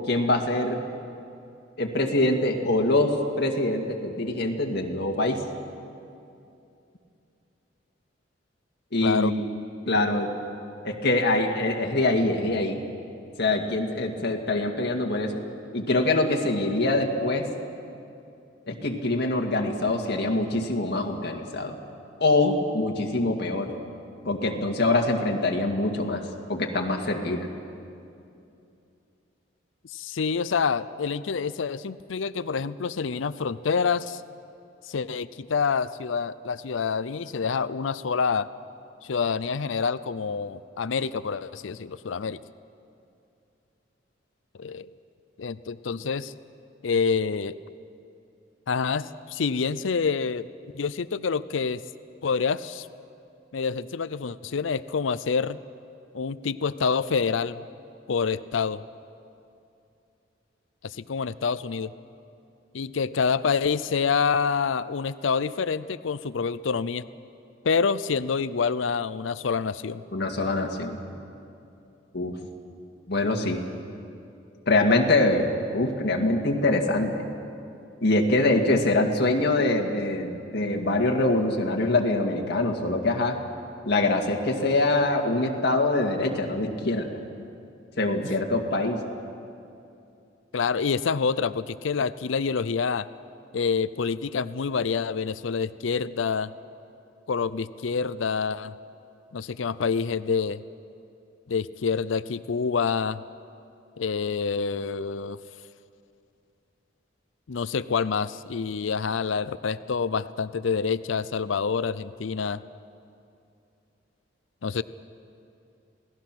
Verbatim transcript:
quién va a ser el presidente o los presidentes, los dirigentes del nuevo país. Y claro, claro es que hay, es, es de ahí, es de ahí. O sea, ¿quién se, se estarían peleando por eso? Y creo que lo que seguiría después es que el crimen organizado se haría muchísimo más organizado. O muchísimo peor. Porque entonces ahora se enfrentarían mucho más. Porque están más cerquita. Sí, o sea, el hecho de eso, eso implica que, por ejemplo, se eliminan fronteras, se quita ciudad, la ciudadanía y se deja una sola ciudadanía general como América, por así decirlo, Suramérica. Eh, entonces, eh, ajá, si bien se, yo siento que lo que es- podrías medio hacerse para que funcione es como hacer un tipo de estado federal por estado, así como en Estados Unidos, y que cada país sea un estado diferente con su propia autonomía, pero siendo igual una, una sola nación. Una sola nación. Uf. Bueno, sí. Realmente, uf, realmente interesante. Y es que de hecho ese era el sueño de, de- de varios revolucionarios latinoamericanos, solo que ajá, la gracia es que sea un estado de derecha, no de izquierda, según ciertos países. Claro, y esa es otra, porque es que la- aquí la ideología eh, política es muy variada. Venezuela de izquierda, Colombia izquierda, no sé qué más países de, de izquierda, aquí Cuba, eh, no sé cuál más, y ajá, la- el resto bastante de derecha, Salvador, Argentina, no sé.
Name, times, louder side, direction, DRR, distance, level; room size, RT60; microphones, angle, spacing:
voice 1, 0.1-0.8 1.8-5.4 8.9-9.4 9.9-10.3 10.8-12.8 13.4-15.4 15.7-17.5 18.7-21.8 22.2-23.7 24.3-26.2 26.5-27.5 70.1-71.0 72.1-72.4 73.1-73.6 74.7-77.3 78.0-83.4 83.8-87.1 88.0-89.0, left 2 dB, 60° left, 1 dB, 2.0 m, -24 dB
voice 2, 9.0-9.3 29.9-34.2 34.9-38.5 39.0-42.4 44.6-44.9 45.4-46.3 46.8-47.6 48.7-50.5 50.7-51.8 52.2-52.9 53.5-55.6 56.1-57.6 58.1-58.8 60.8-61.9 62.7-67.0 67.6-70.0 87.4-87.5 90.5-93.1 93.5-96.5 97.3-98.7 99.3-100.6 101.5-103.2 104.0-105.4 107.5-112.6 114.6-114.8, left 5 dB, 90° left, 16 dB, 0.5 m, -27 dB
27.5 x 18.0 x 6.1 m, 2.6 s
head